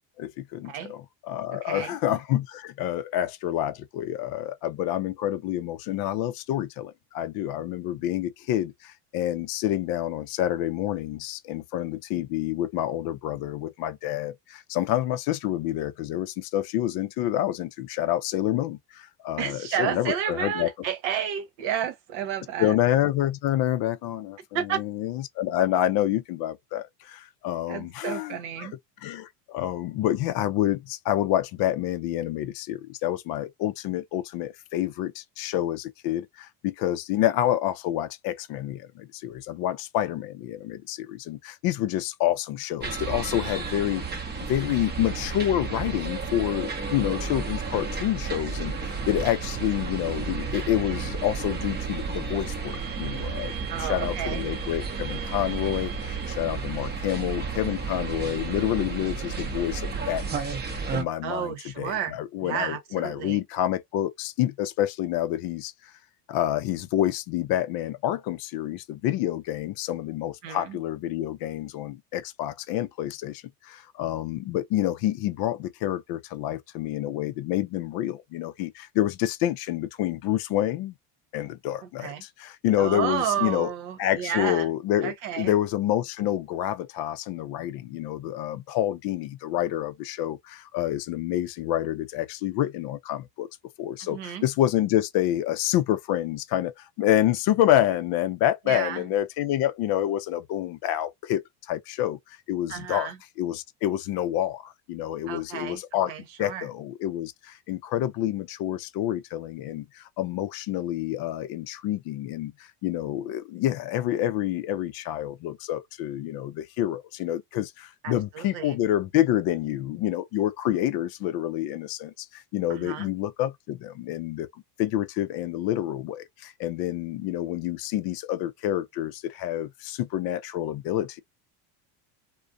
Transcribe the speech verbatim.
if you couldn't Okay. tell. Uh, Okay. I, um, uh, astrologically, uh, uh, but I'm incredibly emotional, and I love storytelling. I do. I remember being a kid and sitting down on Saturday mornings in front of the T V with my older brother, with my dad. Sometimes my sister would be there because there was some stuff she was into that I was into. Shout out Sailor Moon. Uh, Shout she'll out never Sailor turn her Moon. back Hey, hey. Yes, I love She'll that. never turn her back on her friends, and I I know you can vibe with that. Um, That's so funny. um, but yeah, I would I would watch Batman the animated series. That was my ultimate ultimate favorite show as a kid because you know I would also watch X-Men the animated series. I'd watch Spider-Man the animated series, and these were just awesome shows that also had very very mature writing for you know children's cartoon shows, and it actually you know it, it was also due to the, the voice work. You know, uh, Oh, shout out to the okay. late great Kevin Conroy. Shout out to Mark Hamill. Kevin Conroy literally lives as the voice of Batman Right, in uh, my Oh, mind today. When I sure. when I, Yeah, when I absolutely. read comic books, e- especially now that he's uh, he's voiced the Batman Arkham series, the video games, some of the most Mhm. popular video games on Xbox and PlayStation. Um, but you know, he he brought the character to life to me in a way that made them real. You know, he there was distinction between Bruce Wayne and the Dark Knight. Okay. You know, there was you know Oh, yeah. actual there there Okay. was emotional gravitas in the writing. You know, the uh, Paul Dini, the writer of the show, uh, is an amazing writer that's actually written on comic books before. So Mhm. this wasn't just a, a Super Friends kind of and Superman and Batman Yeah. and they're teaming up. You know, it wasn't a boom bow pip type show. It was dark. Uh-huh. It was it was noir. You know, it was it was Okay. Art Okay, sure. Deco. It was incredibly mature storytelling and emotionally uh, intriguing. And you know, yeah, every every every child looks up to you know the heroes. You know, because the people Absolutely. that are bigger than you, you know, your creators, literally in a sense, you know, that Uh-huh. you look up to them in the figurative and the literal way. And then, you know, when you see these other characters that have supernatural ability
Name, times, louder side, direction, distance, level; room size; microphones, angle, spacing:
voice 1, 0.2-20.7 22.6-24.4 24.7-28.7 29.0-44.0 44.5-65.9 66.3-81.0 81.3-83.7 84.0-93.5 93.8-102.2 102.5-103.1 103.4-106.1 106.4-124.5 124.8-131.2, left 12 dB, 50° left, 0.5 m, -28 dB
voice 2, 1.5-2.0 19.4-22.7 24.5-24.8 27.7-28.8 53.7-54.5 61.2-62.2 62.4-63.4 70.4-70.8 82.0-82.2 82.8-84.7 85.0-85.5 94.0-94.5 98.7-99.1 102.7-103.2 105.3-105.8 106.1-106.7 118.0-118.8 122.7-123.1, right 9 dB, 70° right, 0.9 m, -31 dB
sound 1, 42.8-61.0, right 5 dB, 20° right, 0.7 m, -32 dB
2.4 x 2.1 x 2.5 m
supercardioid pair, 110°, 49 cm